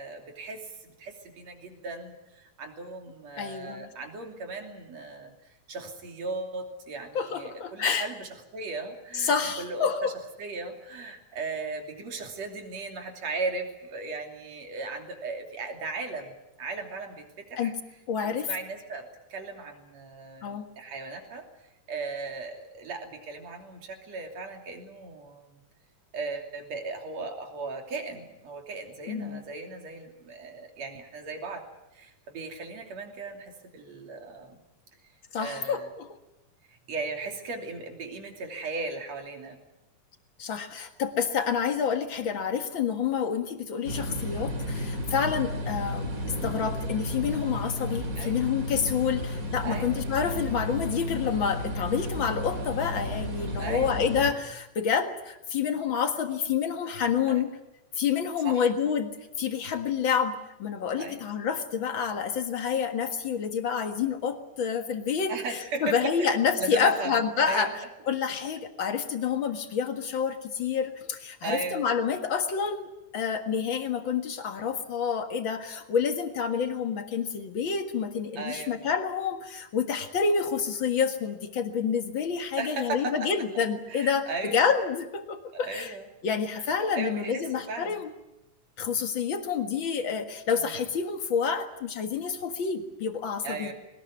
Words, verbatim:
بتحس بتحس بينا جدًا، عندهم أيوه. عندهم كمان شخصيات، يعني كل كلب شخصية، صح. كل قطة شخصية، آآ بيجيبوا الشخصيات دي منين ما حدش عارف، يعني عند آآ ده عالم، عالم فعلًا أنتِ بيتفتح، وعرفتِ تسمعي الناس بقى بتتكلم عن آه. حيواناتها، آآ لأ بيتكلموا عنهم بشكل فعلًا كأنه آآ ب هو هو كائن، هو كائن زينا، إمم. زينا زي ال يعني إحنا زي بعض، فبيخلّينا كمان كده نحس بال صح. آآ يعني نحس كده بقيم بقيمة الحياة اللي حوالينا. صح، طَب بس أنا عايزة أقول لِك حاجة، أنا عرفت إن هُم وأنتِ بتقولي شخصيات، فعلًا آآ استغربت إن في منهم عصبي، في أيوه. منهم كسول، لأ ما كنتش أيوه. أعرف المعلومة دي غير لمّا اتعاملت مع القطة بقى، يعني اللي هو إيه أيوه. ده بجد! في منهم عصبي، في منهم حنون، أيوه، في منهم صح. ودود، في بيحب اللعب، ما أنا باقول لِك أيوه. اتعرّفت بقى على أساس باهيّأ نفْسي ولادي بقى عايزين قط في البيت، فباهيّأ نفْسي أفهم بندخّل بقى أيوه. كل حاجة، وعرفت إن هُم مش بياخدوا shower كتير، عرفت أيوه. معلومات أصلًا آآ نهائي ما كنتش أعرفها، إيه ده! ولازم تعملي لهم مكان في البيت وما تنقليش أيوه. مكانهم، وتحترمي خصوصيتهم، دي كانت بالنسبة لي حاجة غريبة جدًا، إيه ده أيوه، بجد! أيوه. يعني ح فعلًا أيوه إنه لازم بيحسّوا فعلًا. نحترم خصوصيتهم دي، آآ لو صحيتيهم في وقت مش عايزين يصحوا فيه، بيبقوا أيوه. عصبيين.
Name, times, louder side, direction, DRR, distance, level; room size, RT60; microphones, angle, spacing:
voice 1, 0.0-10.1 10.4-17.7 18.2-21.5 21.9-25.6 26.1-34.6 35.0-35.1 35.4-35.9 36.7-39.6 44.6-45.0 48.2-48.4 49.6-50.1 53.6-54.1 57.3-57.4 58.4-58.6 61.0-61.3 65.3-67.7 71.4-71.9 78.4-78.8 82.6-83.3 83.9-84.7 85.5-86.1 86.9-88.0 90.5-90.8 93.4-93.7, right 3 dB, 55° right, 3 dB, 4.1 m, -37 dB
voice 2, 3.4-3.9 7.1-8.1 9.1-10.1 17.6-17.8 18.1-18.5 20.4-20.7 29.1-29.4 35.3-36.1 40.4-46.1 46.4-57.5 58.0-59.1 59.4-67.8 68.1-72.9 73.1-85.9 86.2-88.1 88.8-93.7, left 6 dB, 45° left, 7 dB, 2.0 m, -28 dB
sound 1, 43.9-54.3, left 1 dB, 30° right, 2.5 m, -33 dB
21.5 x 19.5 x 9.6 m, 0.94 s
omnidirectional pair, 3.7 m